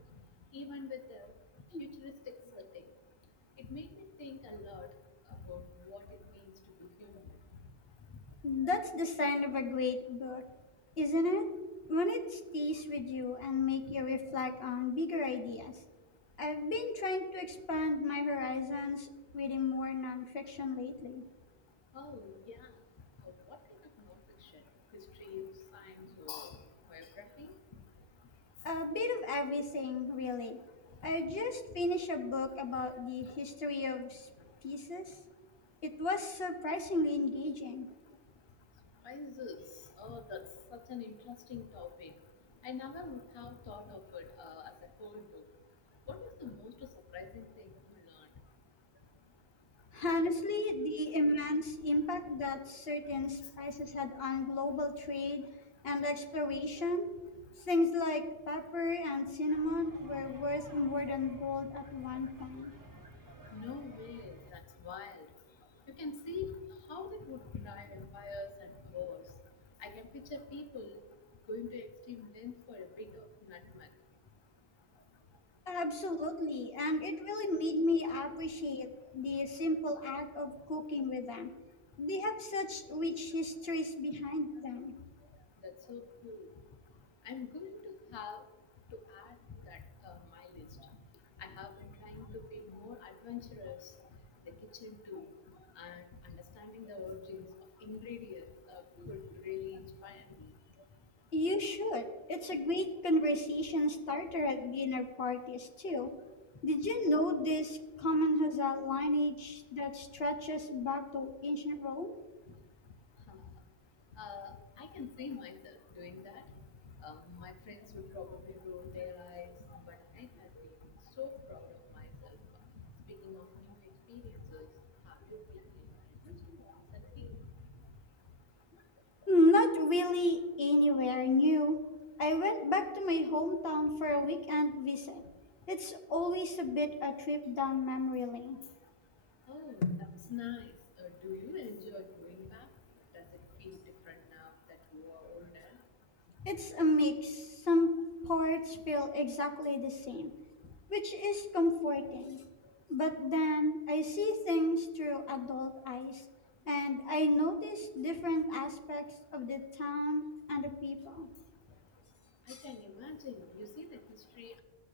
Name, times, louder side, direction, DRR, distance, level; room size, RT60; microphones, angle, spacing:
voice 1, 0.5-1.3 1.8-2.8 3.7-4.9 5.4-6.0 6.3-6.5 6.8-7.2 21.9-22.7 23.2-23.8 24.1-24.2 24.4-24.6 24.9-25.4 25.7-26.6 26.9-27.5 33.3-33.4 39.0-39.6 40.0-40.4 40.7-42.1 42.6-44.7 45.0-45.4 46.1-46.7 47.1-47.7 48.1-48.2 63.5-65.3 66.0-66.6 66.9-69.2 69.8-70.0 70.3-71.0 71.5-73.9 85.6-86.5 87.2-88.4 88.9-89.3 89.7-90.7 91.4-93.9 94.5-94.6 94.8-95.3 95.8-97.5 97.8-100.5 113.3-113.4 114.2-116.4 117.0-119.5 119.9-120.3 121.2-121.8 123.1-123.7 124.1-124.7 125.0-125.4 139.5-139.8 140.3-140.7 141.0-142.7 143.1-143.2 143.6-143.8 144.1-145.7 162.5-164.0 164.4-164.5, left 5 dB, 30° left, 6 dB, 0.6 m, -46 dB
voice 2, 8.4-10.4 11.0-11.4 11.9-15.7 16.4-19.1 19.3-21.2 28.6-30.6 31.0-34.3 34.6-35.0 35.8-37.9 49.9-55.4 55.8-57.1 57.7-62.7 75.7-81.5 82.0-84.9 90.8-90.9 99.0-99.1 101.3-106.1 106.6-112.1 120.6-120.7 122.8-122.9 126.2-126.7 127.1-127.4 129.2-131.8 132.2-135.2 135.7-138.6 139.8-140.0 146.5-147.9 148.2-150.3 150.9-152.4 152.9-156.2 156.7-159.0 159.3-161.3 162.5-162.6, left 2 dB, 70° left, 5 dB, 1.1 m, -33 dB
sound 1, 59.5-64.5, right 1 dB, 25° right, 0.6 m, -52 dB
15.0 x 6.4 x 2.5 m, 1.2 s
omnidirectional pair, 1.1 m